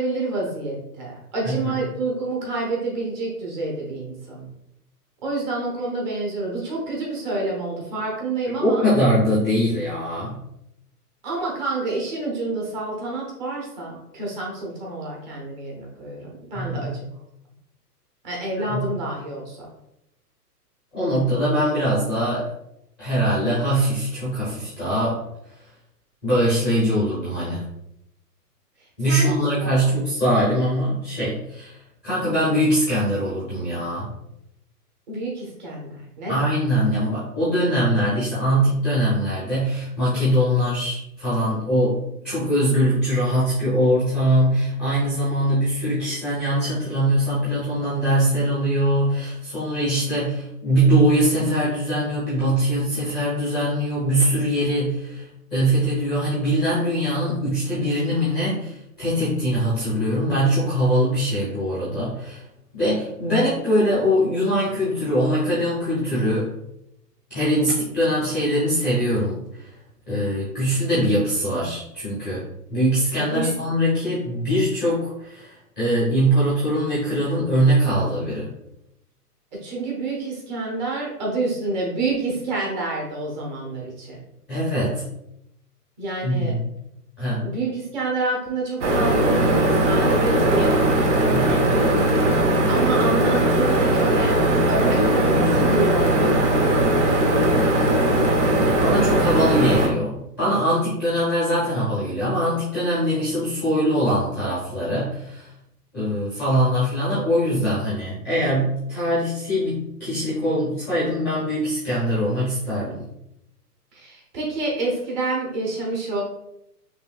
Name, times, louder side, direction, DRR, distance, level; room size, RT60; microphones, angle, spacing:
voice 1, 0.0-4.5 5.2-8.8 11.2-16.9 18.2-19.6 29.1-29.9 35.1-36.5 73.2-73.5 79.6-84.2 86.0-86.5 87.4-90.8 92.7-94.4 94.7-98.1 113.9-116.2, right 3 dB, 30° right, -3 dB, 1.1 m, -28 dB
voice 2, 1.4-1.8 8.6-10.4 16.5-16.9 18.7-18.8 20.9-22.5 23.0-25.2 26.2-27.6 29.0-31.8 32.0-34.1 36.3-55.2 55.5-62.4 62.7-66.5 67.3-69.7 70.1-72.4 72.7-78.5 84.5-85.0 86.2-86.6 87.2-87.4 91.3-91.7 98.6-105.5 105.9-113.0, equal, ahead, -12 dB, 0.7 m, -22 dB
sound 1, 88.8-99.9, right 1 dB, 45° right, 0.8 m, -19 dB
5.7 x 2.7 x 2.3 m, 0.81 s
hypercardioid pair, 160°, 48 cm